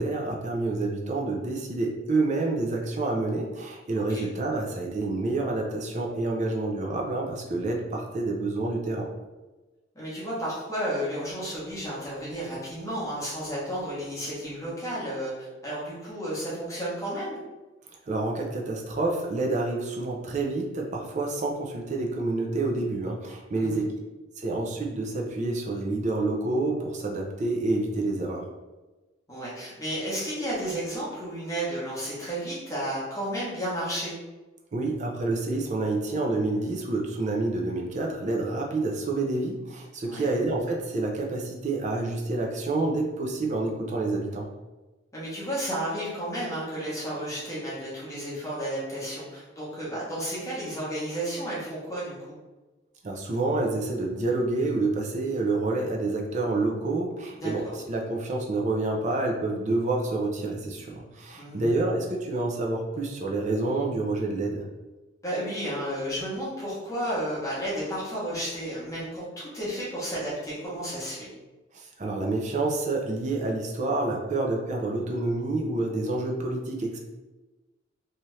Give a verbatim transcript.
a permis aux habitants de décider eux-mêmes des actions à mener. Et le OK. résultat, bah, ça a été une meilleure adaptation et engagement durable, hein, parce que l'aide partait des besoins du terrain. Mais tu vois, parfois, heu, l'urgence oblige à intervenir rapidement, hein, sans attendre l'initiative locale, heu, alors du coup, heu, ça fonctionne quand même? Alors en cas de catastrophe, l'aide arrive souvent très vite, parfois sans consulter les communautés au début, hein. Mais les Mmh. équipes c'est ensuite de s'appuyer sur les leaders locaux pour s'adapter et éviter les erreurs. Ouais. Mais est-ce qu'il y a des exemples où une aide lancée très vite a quand même bien marché? Oui, après le séisme en Haïti en deux mille dix ou le tsunami de deux mille quatre, l'aide rapide a sauvé des vies. Ce qui a Ouais. aidé, en fait, c'est la capacité à ajuster l'action dès que possible en écoutant les habitants. Ouais, mais tu vois, ça arrive quand même, hein, que l'aide soit rejetée malgré tous les efforts d'adaptation. Donc, heu, bah, dans ces cas, les organisations, elles font quoi du coup? Alors souvent, elles essaient de dialoguer ou de passer le relais à des acteurs locaux. Et bon, D'accord. si la confiance ne revient pas, elles peuvent devoir se retirer, c'est sûr. Mmh. D'ailleurs, est-ce que tu veux en savoir plus sur les raisons du rejet de l'aide? Bah, oui, hein, heu, je me demande pourquoi, heu, bah, l'aide est parfois rejetée, heu, même quand tout est fait pour s'adapter. Comment ça se fait? Alors la méfiance liée à l'histoire, la peur de perdre l'autonomie ou des enjeux politiques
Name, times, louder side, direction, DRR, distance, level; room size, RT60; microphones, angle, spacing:
voice 1, 0.0-9.1 18.0-23.9 24.4-28.4 34.7-44.5 53.0-64.6 71.7-77.0, right 2 dB, 40° right, 0 dB, 0.5 m, -28 dB
voice 2, 9.9-17.4 23.5-23.8 29.3-34.1 40.0-40.3 45.1-52.3 57.4-57.7 61.4-61.7 65.2-71.3, equal, 15° left, -8 dB, 0.9 m, -32 dB
2.8 x 2.4 x 3.1 m, 1.2 s
head